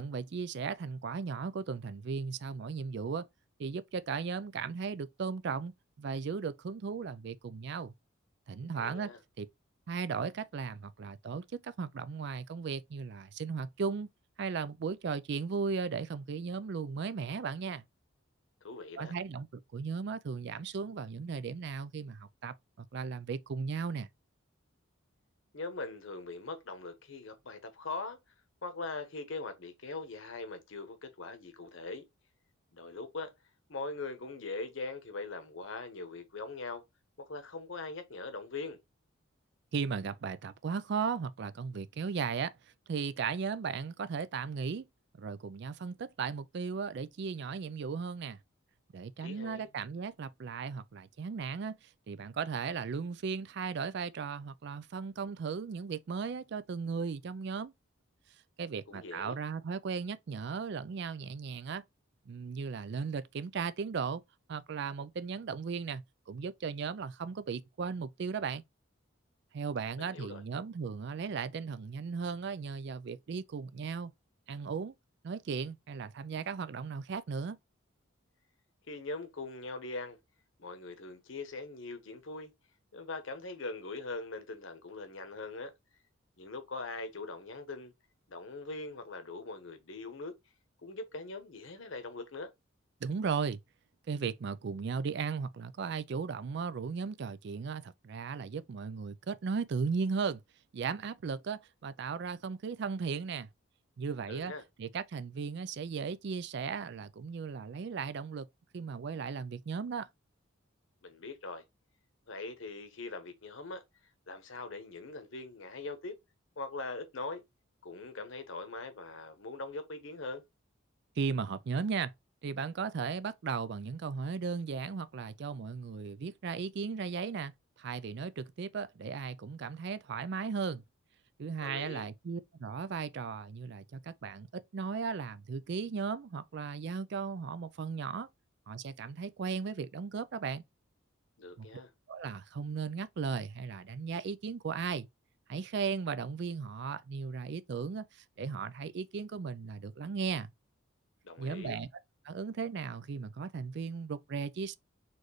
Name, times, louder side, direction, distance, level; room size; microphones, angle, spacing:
voice 1, 0.0-3.3 3.6-5.7 6.0-7.9 8.5-9.1 9.4-9.5 9.9-14.1 14.4-17.8 19.0-19.5 19.7-24.1 39.7-42.5 42.9-44.8 45.2-48.4 48.9-51.8 52.1-57.7 58.6-61.8 62.3-64.2 64.5-68.6 69.5-74.1 74.5-75.0 75.2-77.6 93.0-93.6 94.1-100.4 100.7-103.5 104.0-104.5 104.8-108.5 108.7-110.1 121.2-122.1 122.4-127.5 127.8-130.8 131.4-138.3 138.7-140.6 141.6-141.7 142.1-145.1 145.5-148.0 148.4-150.5 151.4-151.9 152.2-154.8, right 5 dB, 55° right, 0.4 m, -36 dB
voice 2, 8.8-9.2 18.6-19.1 25.5-28.2 28.6-32.0 32.7-33.3 33.7-36.8 37.2-38.8 49.2-49.7 58.9-59.4 70.0-70.4 78.9-80.2 80.6-82.5 82.9-85.7 86.4-87.9 88.3-90.3 90.8-92.5 104.3-104.6 111.0-111.6 112.3-113.8 114.3-116.1 116.6-117.4 117.8-120.4 131.6-132.0 141.4-141.9 151.2-151.8, left 3 dB, 70° left, 1.0 m, -41 dB
4.3 x 3.1 x 3.1 m
head